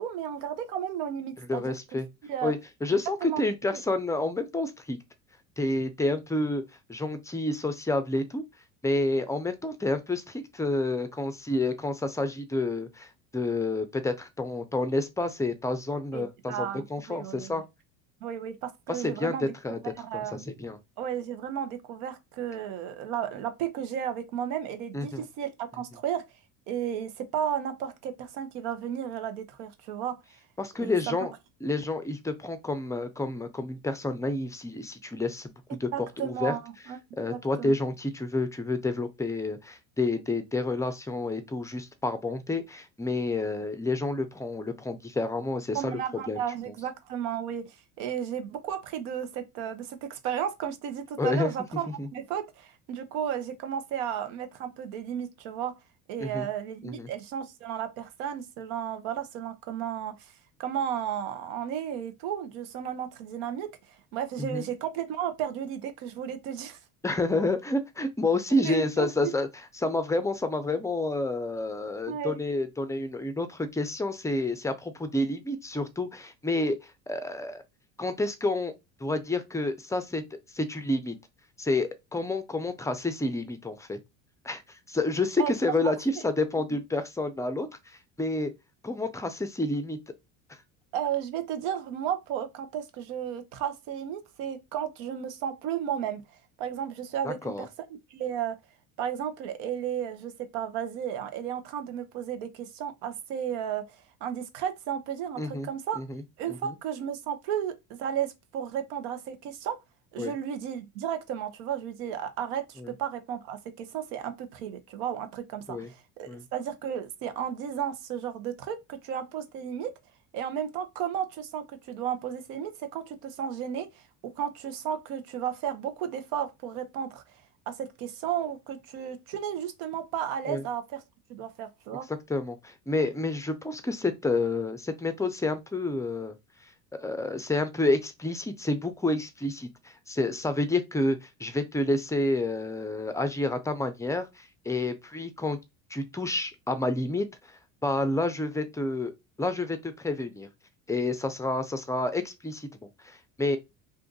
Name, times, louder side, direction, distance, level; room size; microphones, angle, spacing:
voice 1, 0.0-2.0 2.3-2.5 3.2-3.4 3.7-3.8 16.1-17.6 18.2-19.5 19.8-20.5 21.0-26.2 26.7-30.2 30.8-31.2 35.9-37.0 37.3-37.7 45.7-55.7 56.1-60.3 60.6-63.7 64.1-66.8 68.5-69.3 72.1-72.4 85.4-85.5 85.8-85.9 86.7-86.8 90.9-96.2 96.6-97.7 98.1-98.6 99.0-106.0 106.4-109.8 110.1-119.9 120.3-123.9 124.2-127.2 127.7-131.0 131.3-132.1, right 9 dB, 75° right, 0.8 m, -33 dB
voice 2, 1.5-2.1 2.4-5.0 5.6-6.6 6.9-8.4 8.8-17.6 18.9-20.8 24.9-25.2 30.6-31.3 31.6-35.9 36.2-36.5 37.2-46.4 46.7-46.8 51.2-51.5 52.0-52.1 56.2-56.5 56.8-57.1 64.4-64.7 67.0-77.6 78.0-78.7 79.0-80.2 80.5-81.2 81.6-84.0 84.4-88.5 88.8-90.1 97.2-97.7 105.4-105.7 106.0-106.8 110.2-110.3 112.8-112.9 115.7-115.9 116.3-116.4 130.5-130.6 132.1-136.3 136.9-145.6 145.9-147.3 147.8-149.1 149.4-150.5 150.9-153.6, left 2 dB, 10° left, 0.4 m, -29 dB
2.6 x 2.5 x 3.7 m
supercardioid pair, 105°, 40 cm